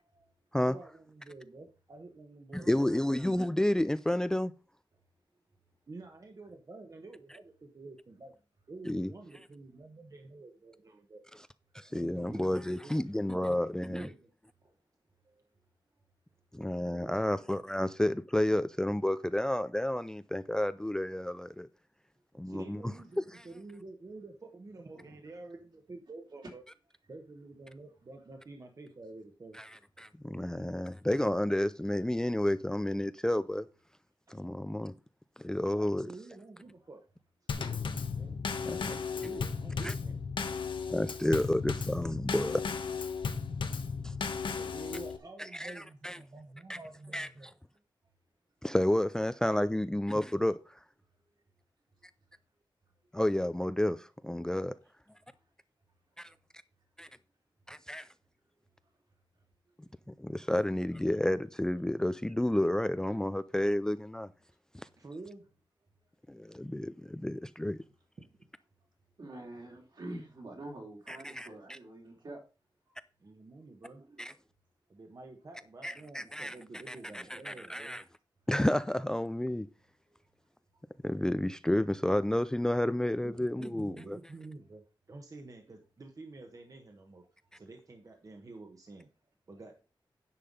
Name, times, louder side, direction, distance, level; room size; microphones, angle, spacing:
voice 1, 0.6-2.9 5.9-8.3 8.7-11.2 11.9-12.4 12.7-13.0 13.3-13.5 13.8-14.3 22.4-26.6 27.1-29.6 35.7-37.0 37.6-37.8 38.2-40.2 44.5-47.5 65.0-65.4 68.2-68.4 73.2-74.0 74.9-78.0 83.2-84.8 85.1-87.2 87.5-89.1 89.5-89.8, right 3 dB, 45° right, 1.3 m, -49 dB
voice 2, 2.5-4.5 8.9-9.1 11.7-14.1 16.5-21.7 22.4-23.4 29.6-29.7 30.0-33.6 34.3-34.9 35.4-36.1 38.6-38.8 39.8-39.9 40.9-42.6 44.0-44.1 45.5-46.2 46.7-46.8 47.1-47.3 48.6-50.6 53.1-54.8 56.2-56.3 57.0-57.1 57.7-58.1 60.2-64.3 64.7-64.9 66.3-67.8 71.1-71.5 74.2-74.3 75.8-76.5 76.9-78.0 78.5-79.7 81.0-84.2, left 1 dB, 5° left, 0.4 m, -31 dB
Drum kit / Snare drum / Bass drum, 37.5-45.2, left 5 dB, 80° left, 1.2 m, -35 dB
voice 3, 69.2-72.4 72.9-73.0 73.9-74.2, right 1 dB, 65° right, 3.5 m, -46 dB
10.0 x 5.8 x 5.3 m
wide cardioid pair, 130°, 8 cm